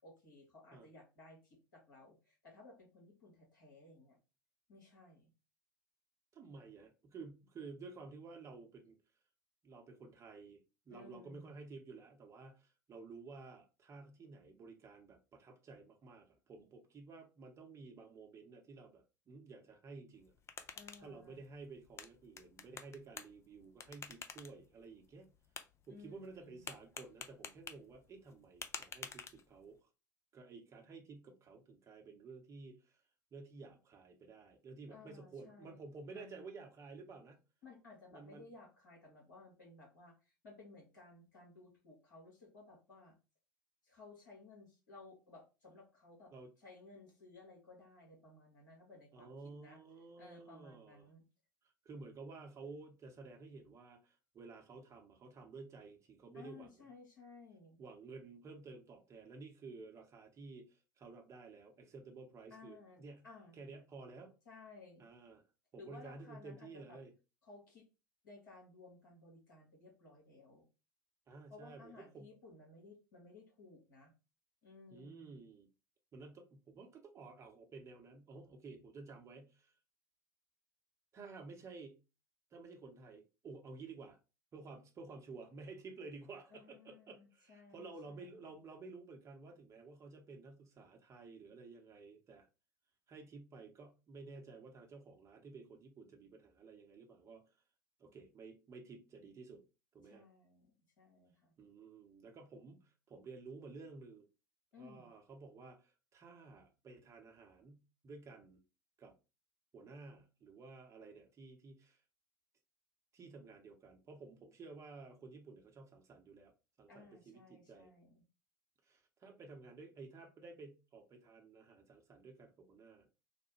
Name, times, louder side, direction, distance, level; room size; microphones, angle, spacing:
voice 1, 0.0-4.2 4.7-5.3 10.9-11.5 20.7-21.4 25.9-26.7 34.9-35.8 36.1-36.6 37.6-43.1 43.8-46.3 46.6-49.3 49.6-49.8 50.2-51.2 56.3-57.8 62.5-63.6 64.4-65.1 65.8-67.0 67.4-67.8 68.2-70.6 71.5-74.1 74.6-75.4 86.5-88.6 100.0-100.7 101.0-101.5 104.7-105.1 116.9-118.2, left 3 dB, 70° left, 1.6 m, -58 dB
voice 2, 6.3-9.0 9.6-20.3 21.0-25.3 25.9-29.9 30.3-33.0 33.3-37.4 38.1-38.5 46.3-46.5 49.1-51.1 51.8-56.9 57.8-63.3 63.5-64.3 65.0-65.4 65.7-67.1 71.3-72.3 74.9-75.7 76.1-79.7 81.1-82.0 82.5-84.2 84.5-92.5 93.1-97.5 98.0-99.6 99.9-100.3 101.6-104.3 104.8-108.6 109.0-109.1 109.7-112.0 113.1-116.5 116.8-117.9 118.8-123.1, right 4 dB, 30° right, 0.8 m, -53 dB
sound 1, 20.1-29.8, left 6 dB, 25° left, 0.4 m, -52 dB
3.2 x 2.1 x 3.1 m
figure-of-eight pair, 75°, 11 cm